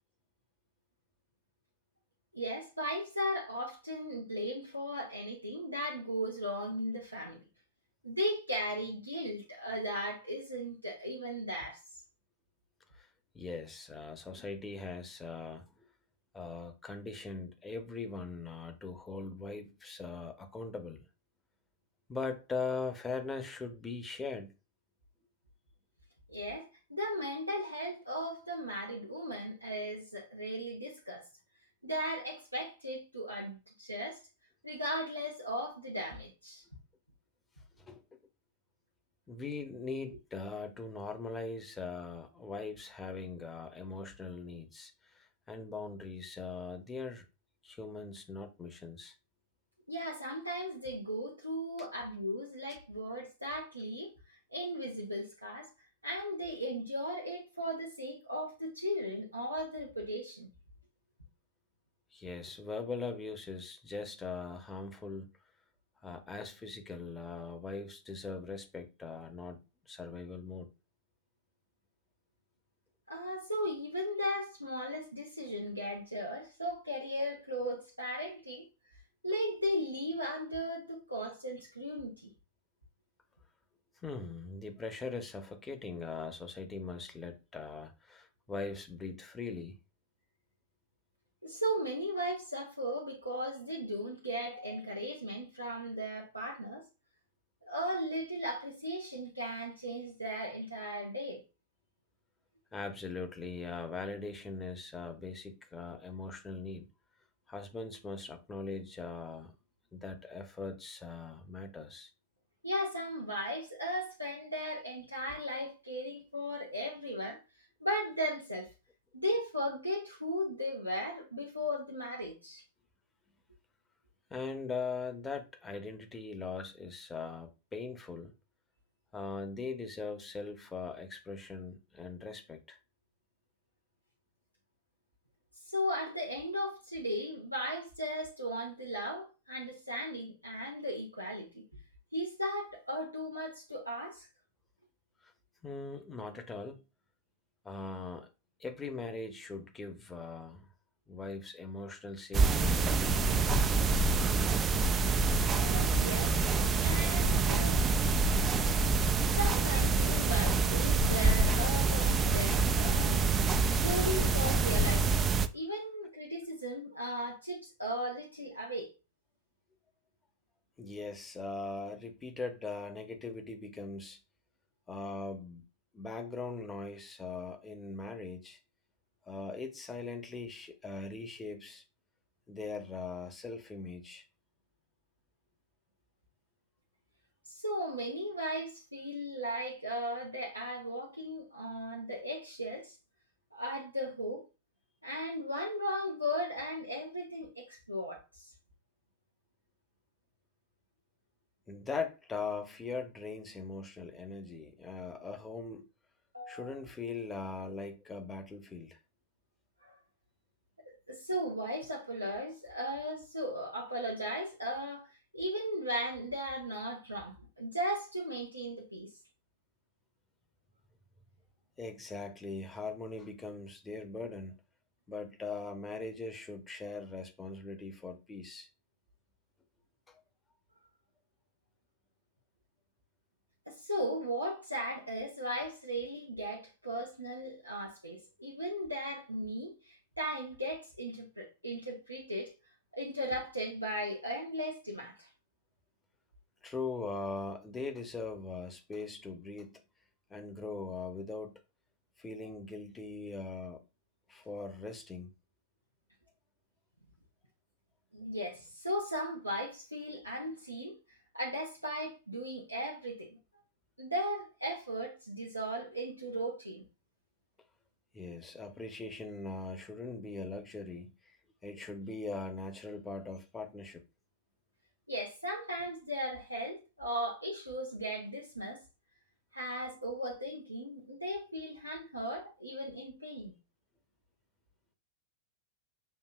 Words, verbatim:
Yes, wives are often blamed for anything that goes wrong in the family. They carry guilt uh, that isn't even theirs. Yes, uh, society has uh, uh, conditioned everyone uh, to hold wives uh, accountable. But uh, fairness should be shared. Yes, the mental health of the married woman is rarely discussed. They are expected to adjust regardless of the damage. We need uh, to normalize uh, wives having uh, emotional needs and boundaries. Uh, they are humans, not missions. Yeah, sometimes they go through abuse like words that leave invisible scars and they endure it for the sake of the children or the reputation. Yes, verbal abuse is just uh, harmful uh, as physical. Uh, wives deserve respect, uh, not survival mode. Uh, so even the smallest decision gets judged. So career, clothes, parenting, like they live under the constant scrutiny. Hmm, the pressure is suffocating. Uh, society must let uh, wives breathe freely. So many wives suffer because they don't get encouragement from their partners. A little appreciation can change their entire day. Absolutely. Uh, validation is a basic uh, emotional need. Husbands must acknowledge uh, that efforts uh, matters. Yeah, some wives uh, spend their entire life caring for everyone but themselves. They forget who they were before the marriage. And uh, that identity loss is uh, painful. Uh, they deserve self uh, expression and respect. So at the end of the day, wives just want the love, understanding, and the equality. Is that uh, too much to ask? Hmm, not at all. Uh, every marriage should give uh, wives emotional safety. Yes, and misunderstood marriages where love is uh, slowly stop realizing. Even criticism uh, chips a little away. Yes, uh, repeated uh, negativity becomes uh, background noise uh, in marriage. Uh, it silently sh- uh, reshapes their uh, self image. So many wives feel like uh, they are walking on the eggshells at the home, and one wrong word and everything explodes. That uh, fear drains emotional energy. Uh, a home shouldn't feel uh, like a battlefield. So wives apologize, uh, so apologize, uh, even when they are not wrong, just to maintain the peace. Exactly. Harmony becomes their burden, but uh, marriages should share responsibility for peace. So what's sad is wives rarely get personal uh, space. Even their me time gets interpre- interpreted, interrupted by endless demand. True, uh, they deserve uh, space to breathe and grow uh, without feeling guilty uh, for resting. Yes, so some wives feel unseen uh, despite doing everything. Their efforts dissolve into routine. Yes, appreciation uh, shouldn't be a luxury, it should be a natural part of partnership. Yes, sometimes their health or issues get dismissed as overthinking. They feel unheard even in pain.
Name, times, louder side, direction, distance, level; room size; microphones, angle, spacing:
voice 1, 2.3-7.4 8.0-11.8 26.3-31.3 31.8-34.2 34.6-36.6 49.9-55.7 56.0-60.5 73.1-78.7 79.2-82.3 91.4-96.8 97.6-101.4 112.6-118.7 119.1-122.6 135.6-141.7 142.1-144.3 155.5-156.4 156.8-157.9 159.4-163.2 163.8-165.2 165.5-168.9 187.5-192.9 193.5-194.4 195.0-198.5 206.3-206.7 209.8-210.0 210.9-215.1 215.3-219.1 233.7-242.5 242.9-245.3 258.1-261.0 261.3-263.4 264.0-266.8 275.1-278.8 279.5-283.5, equal, 90° right, 0.8 m, -37 dB
voice 2, 13.3-15.6 16.3-21.1 22.1-24.5 37.8-38.0 39.3-47.2 47.6-49.1 62.1-65.3 66.0-70.7 84.0-89.8 102.7-106.9 107.5-109.5 109.9-112.1 124.3-128.3 129.1-132.8 145.2-145.3 145.6-146.8 147.6-148.3 148.6-150.7 151.1-153.4 162.5-162.6 163.1-163.4 170.8-174.2 174.9-175.6 175.9-178.6 179.3-181.8 182.5-184.2 201.7-205.8 206.5-209.0 221.8-224.5 225.1-228.7 230.1-230.2 246.6-249.8 250.3-251.6 252.2-253.8 254.3-255.3 268.1-271.4 271.6-274.0, left 4 dB, 15° left, 0.8 m, -41 dB
sound 1, 152.3-165.5, right 3 dB, 25° right, 0.4 m, -27 dB
6.6 x 2.7 x 2.3 m
figure-of-eight pair, 90°, 0 cm